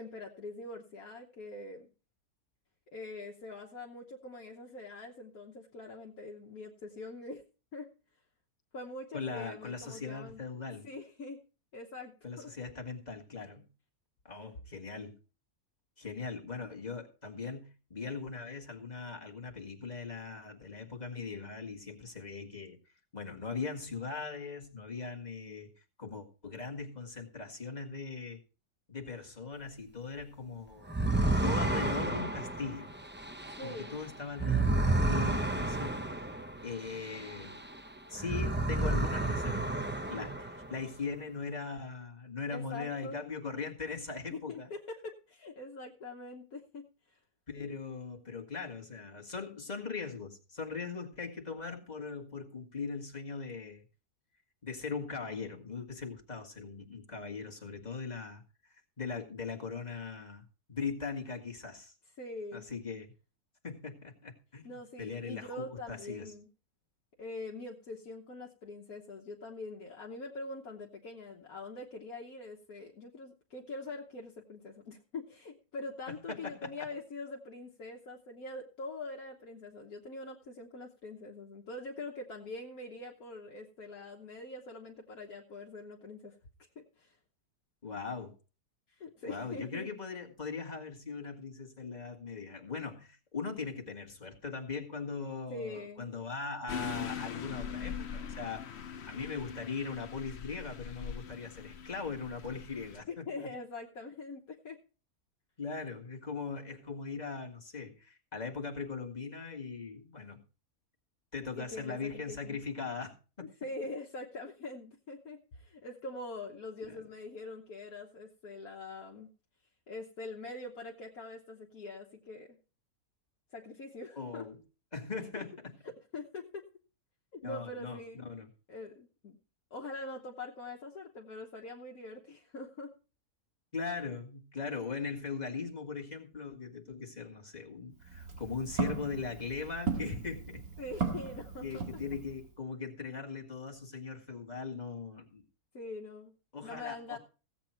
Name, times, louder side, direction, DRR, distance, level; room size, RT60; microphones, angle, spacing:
voice 1, 0.0-1.9 2.9-7.4 7.7-7.9 8.7-10.4 10.8-11.4 11.7-12.5 33.5-34.0 42.5-43.1 44.3-47.2 62.2-62.7 64.6-66.5 67.2-86.4 86.8-87.2 88.9-89.9 95.5-96.1 103.1-104.8 111.6-112.6 113.4-119.3 119.9-122.6 123.5-124.5 125.8-126.6 127.3-128.2 128.7-129.4 129.7-132.9 140.8-141.8 145.7-146.3 146.6-147.2, left 2 dB, 70° left, 0 dB, 1.6 m, -44 dB
voice 2, 9.1-10.9 12.2-13.7 14.3-15.2 16.0-22.8 23.1-25.7 26.0-28.4 28.9-31.0 31.4-32.9 33.6-36.1 36.6-37.6 38.1-44.7 47.5-53.9 54.6-58.4 59.0-61.9 62.5-63.1 63.6-66.3 76.1-76.9 87.8-88.3 89.2-98.8 99.1-103.5 105.6-110.4 111.3-113.5 116.9-117.0 124.2-124.6 124.9-125.7 127.4-128.0 128.2-128.5 133.7-140.7 141.6-145.4 146.5-147.2, left 5 dB, 25° left, 1 dB, 1.9 m, -40 dB
sound 1, 30.9-37.8 38.1-40.8, right 2 dB, 15° right, 0.4 m, -31 dB
sound 2, 96.7-103.0, left 7 dB, 50° left, 0.9 m, -42 dB
Walk footsteps, 137.9-142.5, right 4 dB, 70° right, 2.4 m, -37 dB
16.5 x 8.2 x 4.4 m, 0.35 s
omnidirectional pair, 1.6 m